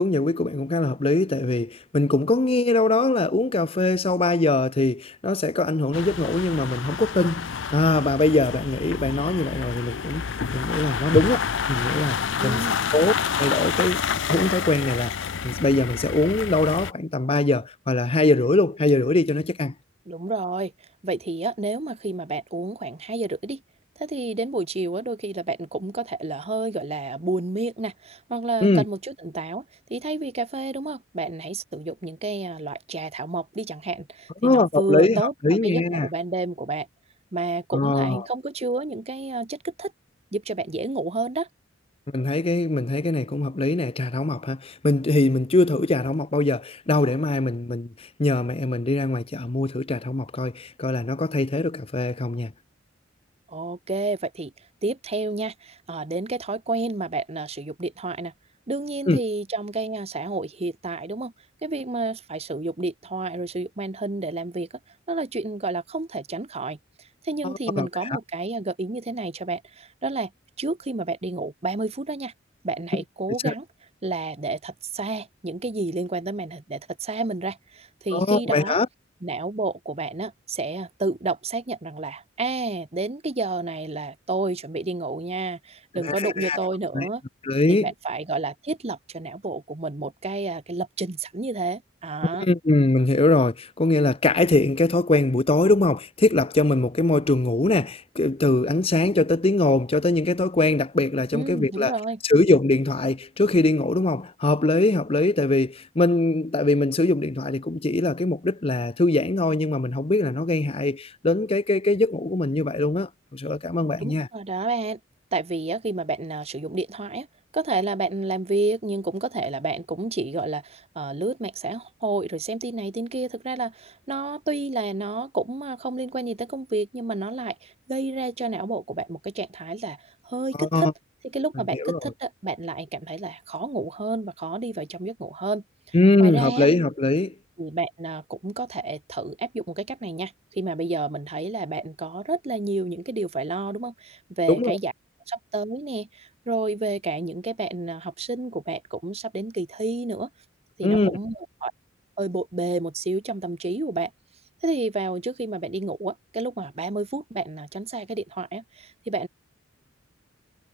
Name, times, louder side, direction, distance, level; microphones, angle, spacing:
voice 1, 0.0-12.7 12.9-14.0 14.3-19.7 28.6-28.8 34.4-36.1 37.7-38.2 42.1-52.5 59.1-59.2 67.4-68.2 73.4-73.5 78.1-78.9 85.9-86.6 86.9-87.1 87.4-87.9 92.4-101.9 102.2-114.3 130.6-130.9 131.7-132.0 135.9-137.3 144.5-144.8 150.8-151.2, left 2 dB, 30° left, 0.7 m, -22 dB
sound 1, 5.9-16.9, left 7 dB, 75° left, 0.6 m, -28 dB
voice 2, 12.4-12.8 20.1-20.7 21.0-23.6 24.0-29.6 29.9-35.3 35.6-36.9 37.3-39.9 40.3-41.5 53.5-54.5 54.8-58.3 58.7-61.3 61.6-64.7 65.1-66.8 67.2-70.3 70.6-72.3 72.6-73.6 74.0-78.8 79.2-87.2 87.7-92.5 101.3-102.2 114.0-115.0 115.3-117.3 117.5-130.9 131.3-136.7 137.6-144.9 145.3-150.3 150.8-151.7 152.2-154.1 154.6-159.3, right 3 dB, 35° right, 1.0 m, -29 dB
head